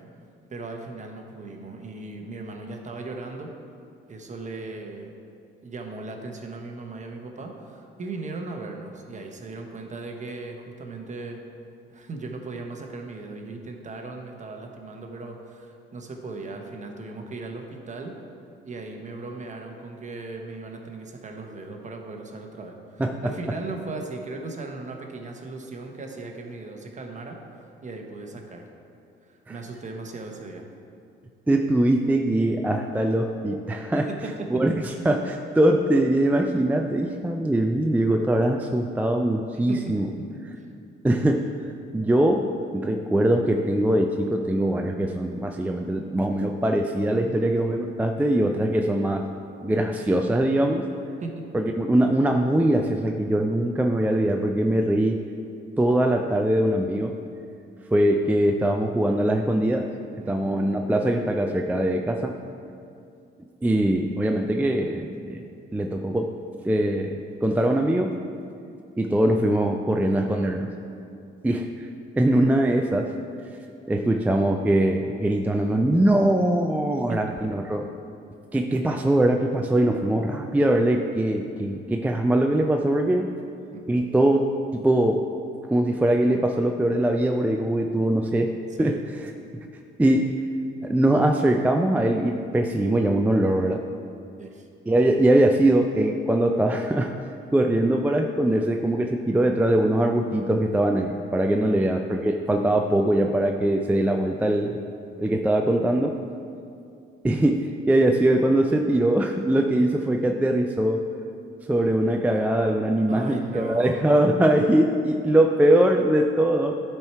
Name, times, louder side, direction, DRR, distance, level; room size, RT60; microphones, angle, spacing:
voice 1, 0.5-3.5 4.1-5.1 5.6-11.4 11.9-18.1 18.6-28.7 29.3-30.7 34.1-34.6 39.7-39.9 40.7-40.8 47.2-47.5 51.2-51.4 60.2-60.5 77.1-77.2 83.7-84.0 88.0-88.1 88.7-89.0 94.3-94.7 101.5-101.9 113.1-114.0, right 3 dB, 40° right, 2 dB, 1.1 m, -37 dB
voice 2, 31.5-34.1 34.5-40.1 41.0-41.5 41.9-42.5 42.7-49.2 49.6-50.9 51.5-55.2 55.8-57.1 57.9-59.9 60.3-62.3 63.6-65.5 65.7-66.3 66.6-68.1 69.0-70.7 71.4-71.9 72.2-73.2 73.9-77.8 78.5-83.3 83.9-84.4 84.7-85.2 85.7-88.5 88.8-88.9 90.0-90.3 90.8-93.8 94.9-97.1 97.5-104.8 105.2-106.2 107.2-111.0 111.7-116.8, right 1 dB, 10° right, 3 dB, 0.4 m, -22 dB
11.0 x 4.5 x 4.5 m, 2.5 s
cardioid pair, 90°, 20 cm